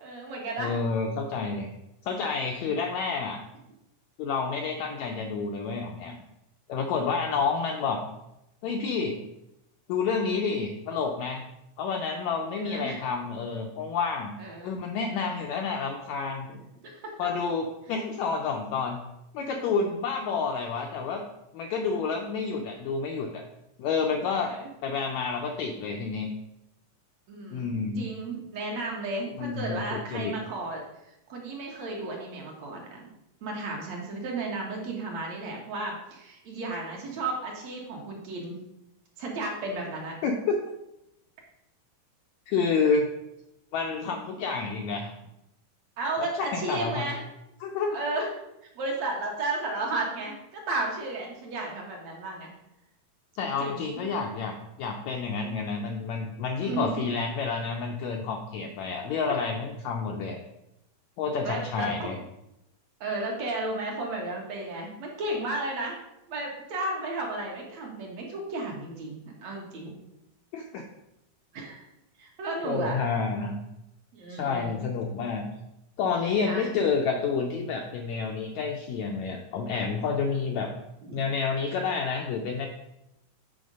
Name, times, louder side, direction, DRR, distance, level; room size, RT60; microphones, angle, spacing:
voice 1, 0.0-0.8 2.7-2.8 12.6-13.0 14.4-14.8 16.5-17.1 24.5-24.7 27.3-30.8 31.3-33.0 33.4-38.6 39.2-40.2 46.0-47.2 47.9-48.3 48.8-52.5 53.6-53.9 56.6-56.9 61.4-62.1 63.0-66.0 66.3-70.0 71.5-71.9 72.2-73.0 74.1-74.8 76.5-76.7 81.0-81.2, right 2 dB, 60° right, -1 dB, 2.2 m, -33 dB
voice 2, 0.6-1.7 2.0-3.4 4.2-6.2 6.7-8.0 8.6-9.2 9.9-11.4 11.8-14.4 14.6-16.5 17.2-19.0 19.3-21.2 21.5-23.4 23.8-24.5 24.8-26.3 27.5-28.1 29.4-30.3 40.2-40.6 42.5-43.1 43.7-45.1 46.4-47.1 47.6-48.0 53.4-60.4 61.2-62.1 70.5-70.8 72.6-73.6 74.3-75.5 76.0-80.7 81.1-82.7, left 5 dB, 80° left, 3 dB, 1.6 m, -29 dB
8.4 x 4.3 x 5.3 m, 0.87 s
omnidirectional pair, 3.9 m